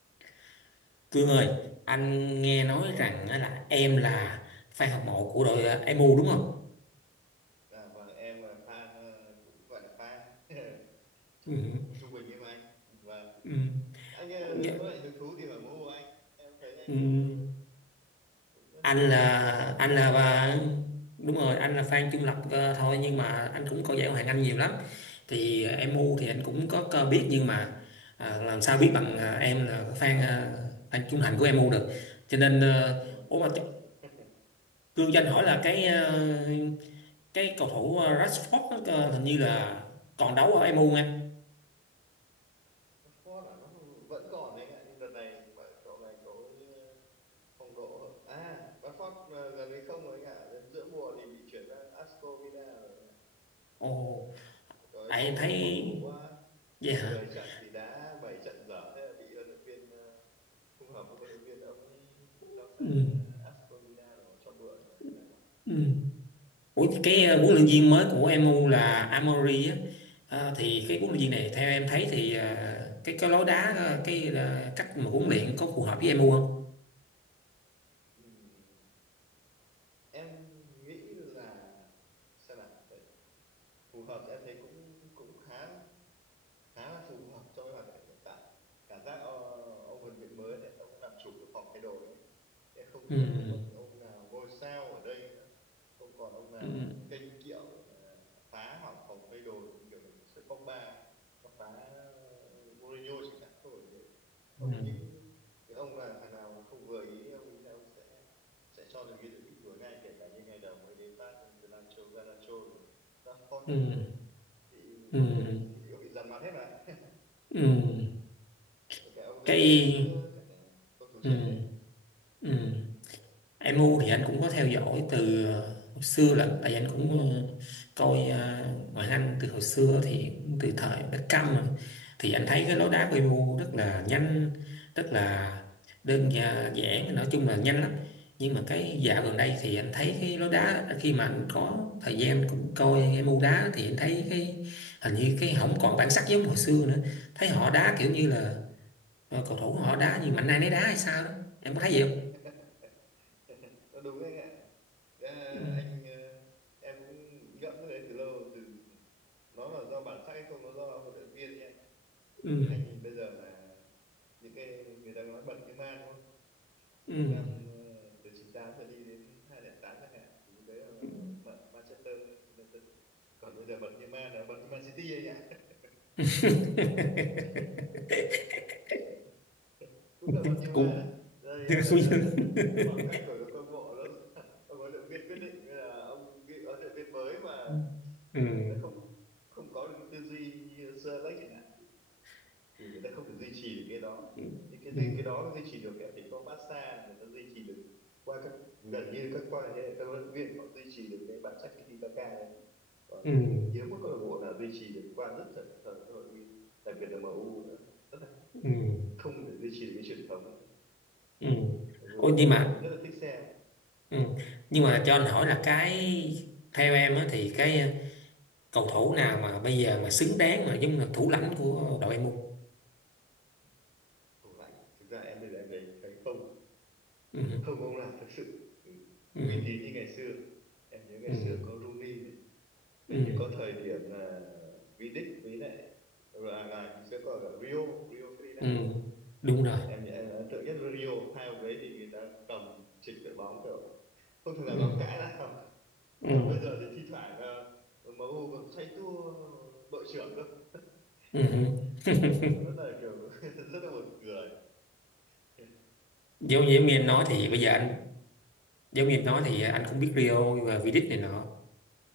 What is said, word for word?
Cương ơi, anh nghe nói rằng á là em là fan hâm mộ của đội ờ, em u đúng không? À, vâng, em là fan, ờ, cũng gọi là fan Ừ. trung trung bình em anh. Vâng, Ừ. anh ờ, có Dạ. lại hứng thú thì hỏi mua anh. Em thấy anh Ừ. ờ, cũng Anh là anh là và đúng rồi, anh là fan trung lập ờ, thôi, nhưng mà anh cũng coi giải Ngoại hạng Anh nhiều lắm. Thì ờ, em u thì anh cũng có cơ biết, nhưng mà ờ, làm sao biết bằng ờ, em là fan ờ, fan trung thành của em u được. Cho nên ờ, vâng. ủa mà Cương cho anh hỏi là cái ờ, cái cầu thủ ờ, Rashford á, ờ, hình như là còn đấu ở em u nha. Sport là nó vẫn còn đấy anh ạ, nhưng đợt này bởi cậu này cậu ấy ờ, phong độ à Bradford ờ, gần đây không rồi anh ạ. Đến giữa mùa thì bị chuyển sang Aston Villa rồi anh ạ. Ồ, Cậu ấy tại em thấy. phong phòng thủ quá. Vậy hả? Mười trận thì đá bảy trận dở, thế là bị huấn luyện viên ờ, không hợp với huấn luyện viên, ông ấy cho sang Ừ. ờ, Aston Villa rồi, cho mượn rồi thế là Ừ. Ủa thì cái ờ, huấn luyện viên mới của em u là Amory á. Ờ, thì cái huấn luyện viên này theo em thấy thì ờ, cái cái lối đá, ờ, cái ờ, cách mà huấn luyện có phù hợp với em u không? ừm, em nghĩ là xem nào đấy, phù hợp thì em thấy cũng cũng khá khá là phù hợp cho cái hoàn cảnh hiện tại. Cảm giác ờ, ông huấn luyện viên mới này ông làm chủ được phòng thay đổi ấy. Sẽ không Ừ. thiếu một ông nào ngôi sao ở đây nữa, không còn ông Ừ. nào kênh kiệu ờ, phá hỏng phòng thay đồ như kiểu là sếp Pogba nó phá Mourinho chẳng hạn, không phải thế. Ừ. Ông những những ông là thằng nào không vừa ý ông ý là ông sẽ sẽ cho được ghi ít đuổi ngay, kể cả như ngày đầu mới đến phát Garnacho Garnacho rồi Rashford Ừ. bị bị Ừ. bị, bị, bị dằn mặt hết mà. Ừ. Kể ông Cái Rice nữa, kể cả cầu thủ ừ. trẻ đấy. Ừ. Em u thì anh cũng có theo dõi từ ờ, hồi xưa lận, tại vì anh cũng ờ, coi ờ, ngoại hạng Anh từ hồi xưa, thì cũng từ thời Beckham rồi. Thì anh thấy cái lối đá của em u rất là nhanh, rất là đơn gia- giản, nói chung là nhanh lắm. Nhưng mà cái dạo gần đây thì anh thấy cái lối đá, khi mà anh có thời gian cũng coi em u đá, thì anh thấy cái hình như cái không còn bản sắc giống hồi xưa nữa. Thấy họ đá kiểu như là ờ, cầu thủ họ đá như mạnh ai nấy đá hay sao đó. Em có thấy gì không? Nó đúng đấy anh ạ. Ừ. À, anh ờ, em cũng ngẫm cái đấy từ lâu, từ nó là do bản sắc hay không nó do huấn luyện viên nhé. Ừ. Anh nhìn bây giờ là những cái người ta nói bật cái man đúng không, Ừ. những năm ờ, từ chín tám trở đi đến hai không không tám chẳng hạn, thì lúc đấy là bật Manchester United, còn bây giờ bật như man là bật như Man City ấy nhỉ. Cũng là bật như man Cũng đây, ờ, khoảng cách của câu lạc bộ nó ông huấn luyện viên quyết định là ông vị huấn luyện viên mới mà ừ. người ta không không có được cái tư duy như Sir Alex chẳng hạn, thì người ta không thể duy trì được cái đó. Thì cái Ừ. duy cái đó duy trì được thì phải có Barca người ta duy trì được qua các gần như các qua thế hệ các huấn luyện viên họ duy trì được cái bản chất cái Tiki-taka đấy. Ừ. Còn hiếm có câu lạc bộ nào duy trì được qua rất là thời các huấn luyện viên, đặc biệt là em u nữa, rất là Ừ. không thể duy trì được cái truyền thống ấy. Ừ. Ôi, Người nhưng người mà rất là thích xem. ừ. Nhưng mà cho anh hỏi là cái theo em á, thì cái ờ, cầu thủ nào mà bây giờ mà xứng đáng mà giống là thủ lãnh của đội em u? Thủ lãnh thực ra em bây giờ em thấy thấy không Ừ. không ông nào thực sự ừ, Ừ. uy tín như ngày xưa. Em nhớ ngày xưa có Ừ. Rooney này, Ừ. hình như có thời điểm là Vidic với lại rồi à, à sẽ có cả Rio Rio Ừ. Ferdinand. Đúng rồi. em em ấn tượng nhất với Rio, hai ông đấy thì người ta cầm chịch đội bóng kiểu không thể nào dám Ừ. cãi nào. Ừ. Còn bây giờ thì thi thoảng uh, em u còn xoay tua đội trưởng cơ. Ừ. Rất là kiểu rất là buồn cười. Giống như em nói thì bây giờ anh giống như em nói thì anh cũng biết Rio và Vidic này nọ.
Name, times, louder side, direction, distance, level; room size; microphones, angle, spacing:
voice 1, 1.1-1.6 1.9-6.5 11.5-11.8 13.4-14.2 14.5-14.8 16.9-17.4 18.8-20.9 21.2-33.6 35.0-36.8 37.3-39.9 40.2-41.1 53.8-54.2 55.1-56.0 56.8-57.1 62.4-63.2 65.0-65.2 65.7-66.0 66.8-69.8 70.3-76.5 93.1-93.6 96.6-96.9 104.6-104.9 113.7-114.0 115.1-115.6 117.5-118.1 118.9-119.0 119.5-120.1 121.2-121.6 122.4-123.2 123.6-135.6 136.0-138.0 138.4-148.6 149.3-151.4 151.6-152.1 155.5-155.8 162.4-162.8 167.1-167.5 171.0-171.3 176.2-178.6 178.9-179.0 180.4-181.0 181.7-183.2 187.7-187.9 188.3-188.8 194.4-194.6 194.9-195.1 203.2-203.7 208.6-209.0 211.4-211.8 212.2-212.7 214.1-216.4 216.7-217.9 218.7-222.4 227.3-227.6 229.3-229.6 231.3-231.6 233.1-233.4 238.6-239.0 239.4-239.9 244.7-245.0 246.2-246.5 251.3-251.7 252.0-252.6 256.4-257.9 258.9-261.4, left 1 dB, 75° left, 2.9 m, -27 dB
voice 2, 7.7-10.9 11.4-11.6 12.0-13.3 14.1-16.1 16.4-17.5 18.6-19.0 19.6-20.7 26.1-26.3 32.8-33.7 34.0-34.3 35.4-35.6 43.2-47.0 47.6-53.1 54.4-54.5 54.9-56.4 57.0-60.2 60.8-62.3 62.6-65.4 71.2-71.4 78.2-78.8 80.1-81.9 82.4-83.0 83.9-85.9 86.8-88.5 88.9-92.2 92.8-95.5 96.0-98.2 98.5-100.1 100.5-101.0 101.4-104.1 104.6-105.2 105.7-107.8 108.1-108.2 108.7-112.8 113.3-114.0 114.7-115.4 115.7-117.1 119.0-121.7 152.4-152.9 153.5-154.7 155.2-156.4 156.8-159.0 159.5-161.7 162.7-163.8 164.4-166.2 167.1-172.6 173.4-175.5 177.7-177.8 179.8-179.9 180.2-181.1 181.4-182.1 182.9-187.9 188.6-189.1 189.5-191.9 192.8-194.3 194.7-197.8 198.3-202.5 203.1-203.4 203.7-206.5 206.8-207.9 208.1-208.3 209.2-210.7 212.0-213.5 224.4-226.5 227.6-228.5 228.8-229.0 229.4-230.4 230.9-232.3 233.1-235.9 236.3-238.8 239.9-243.9 244.2-245.7 246.3-247.7 248.0-250.8 251.2-251.3 252.2-254.6 255.6-255.7 257.4-257.7, right 1 dB, 40° right, 5.4 m, -45 dB
25.5 x 20.0 x 6.8 m
head